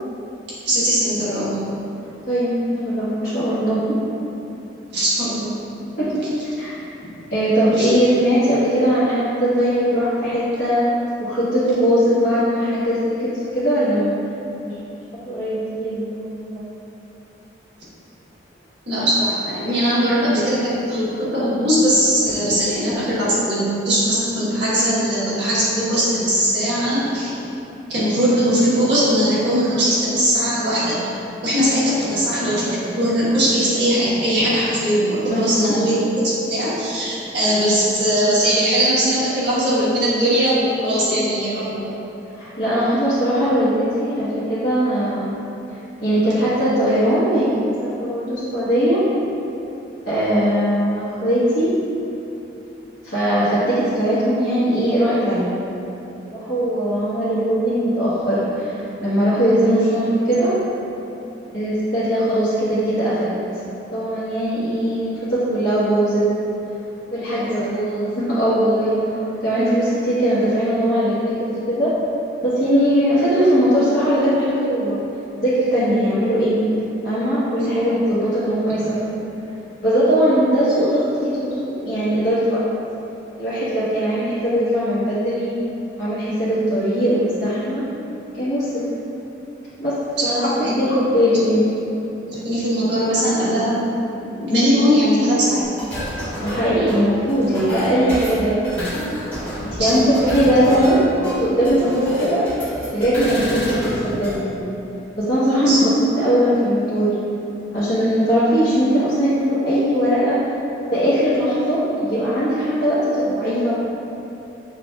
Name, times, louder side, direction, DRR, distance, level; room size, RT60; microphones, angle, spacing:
voice 1, 0.6-1.6 4.9-5.5 7.7-7.9 18.9-27.4 27.9-31.0 31.4-41.9 67.3-67.7 77.6-77.7 90.2-90.8 91.3-91.4 92.3-93.9 94.2-95.6 99.7-100.0 105.6-105.8, equal, 65° right, -11 dB, 1.4 m, -20 dB
voice 2, 2.3-4.0 6.0-6.3 6.6-6.8 7.3-10.9 11.2-14.1 14.6-14.7 15.2-16.6 23.0-23.1 35.3-35.4 42.3-45.4 46.0-47.7 48.0-49.0 50.1-51.7 53.0-55.6 56.3-60.6 61.5-63.6 63.9-66.3 67.1-72.0 72.4-75.0 75.4-76.6 77.0-79.0 79.8-82.6 83.4-85.6 86.0-87.9 88.3-88.9 89.8-90.4 90.8-91.6 96.4-98.9 99.6-101.0 101.3-104.7 105.1-105.9 106.2-107.2 107.7-110.4 110.9-113.7, equal, 60° left, -14 dB, 1.2 m, -20 dB
sound 1, 95.8-104.4, equal, 10° left, 1.3 m, -29 dB
6.7 x 2.5 x 2.4 m, 2.9 s
head